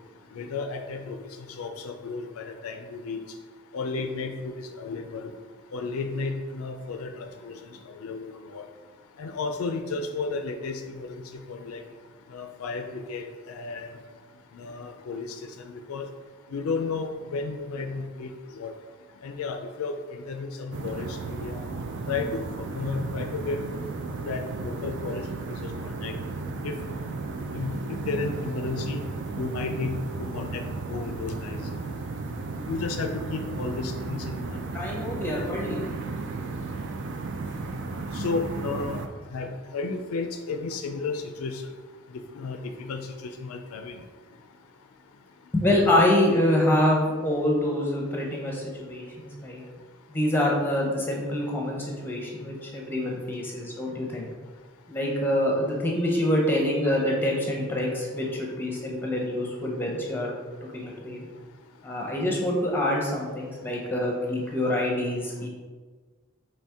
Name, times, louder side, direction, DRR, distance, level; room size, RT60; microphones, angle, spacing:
voice 1, 0.3-1.2 1.6-3.2 3.7-5.3 5.7-7.6 8.0-8.6 9.2-11.2 11.5-11.8 12.3-13.9 14.5-16.1 16.5-18.3 18.6-18.7 19.2-21.6 22.1-22.4 22.7-23.6 24.3-25.2 25.6-26.2 26.6-26.7 27.5-29.0 29.3-30.6 30.9-31.6 32.7-34.6 38.1-39.0 39.3-41.6 42.3-44.0, left 4 dB, 75° left, 6 dB, 0.4 m, -33 dB
sound 1, 20.7-39.1, right 3 dB, 55° right, 0.4 m, -34 dB
voice 2, 34.7-36.0 45.5-49.6 50.1-54.3 54.9-60.3 60.6-61.3 61.8-65.5, left 1 dB, 10° left, -1 dB, 0.8 m, -26 dB
4.2 x 3.2 x 3.5 m, 1.4 s
head